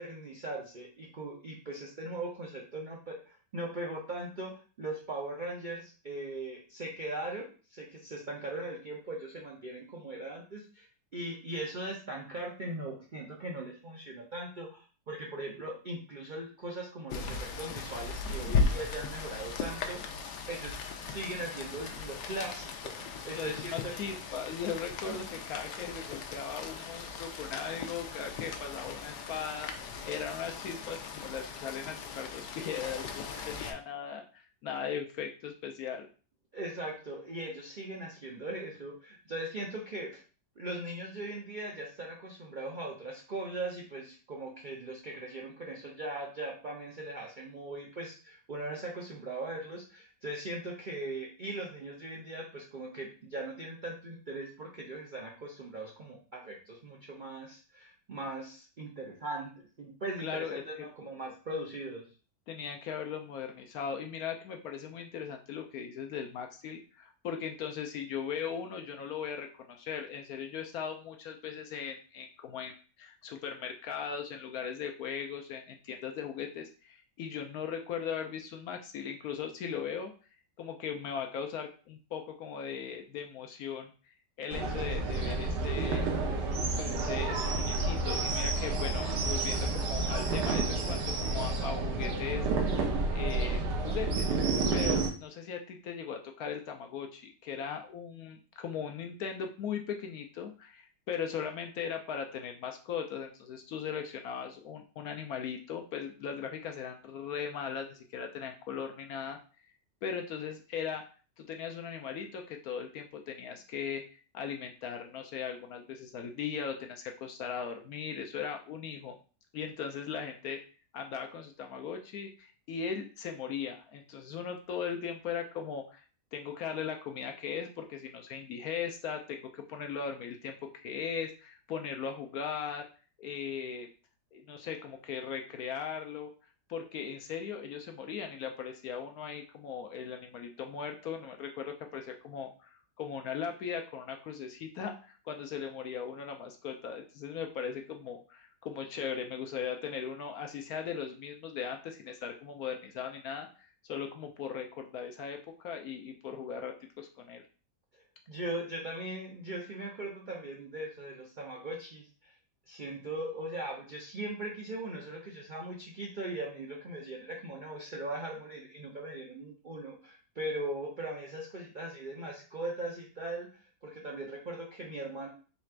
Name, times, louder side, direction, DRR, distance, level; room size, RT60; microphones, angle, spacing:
voice 1, 0.0-10.9 11.1-20.0 20.5-20.8 21.1-23.9 25.1-25.3 33.3-33.4 36.5-40.2 40.6-59.5 59.8-62.0 158.3-162.4 162.7-173.5 173.8-175.3, right 1 dB, 60° right, -2 dB, 0.5 m, -39 dB
Rain, 17.1-33.7, left 4 dB, 85° left, 1.3 m, -37 dB
voice 2, 23.3-29.7 30.1-36.1 60.2-60.6 62.5-80.1 80.6-83.9 84.4-86.1 86.8-92.7 93.1-94.3 94.7-109.4 110.0-111.0 111.4-114.0 114.3-119.2 119.5-120.6 120.9-126.0 126.3-132.9 133.2-133.9 134.3-136.3 136.7-153.5 153.8-155.4 155.6-157.5, left 7 dB, 70° left, 4 dB, 1.0 m, -38 dB
sound 1, 84.5-95.1, right 3 dB, 80° right, 1.4 m, -30 dB
4.1 x 2.4 x 4.4 m, 0.37 s
omnidirectional pair, 1.8 m